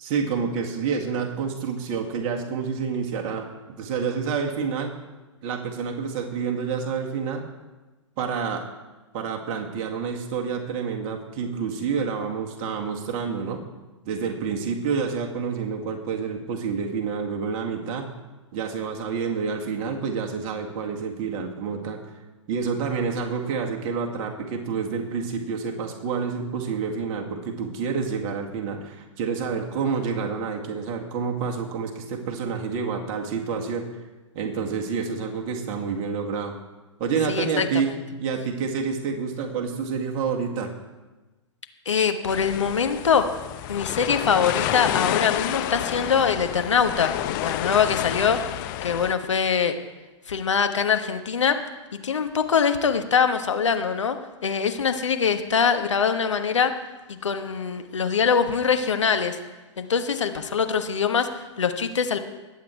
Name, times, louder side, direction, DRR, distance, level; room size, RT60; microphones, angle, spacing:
voice 1, 0.0-4.9 5.4-7.4 8.2-8.6 9.1-13.6 14.1-18.1 18.5-22.0 22.5-33.9 34.3-36.5 37.0-40.7, right 5 dB, 40° right, 2 dB, 2.0 m, -28 dB
voice 2, 37.3-37.7 41.8-43.3 43.7-47.1 47.4-48.4 48.8-49.8 50.3-51.6 52.0-54.2 54.4-56.7 57.1-59.4 59.8-62.2, left 6 dB, 75° left, 7 dB, 1.3 m, -23 dB
sound 1, 42.3-49.1, left 13 dB, 40° left, 0.8 m, -29 dB
20.5 x 8.4 x 4.6 m, 1.2 s
figure-of-eight pair, 110°, 16 cm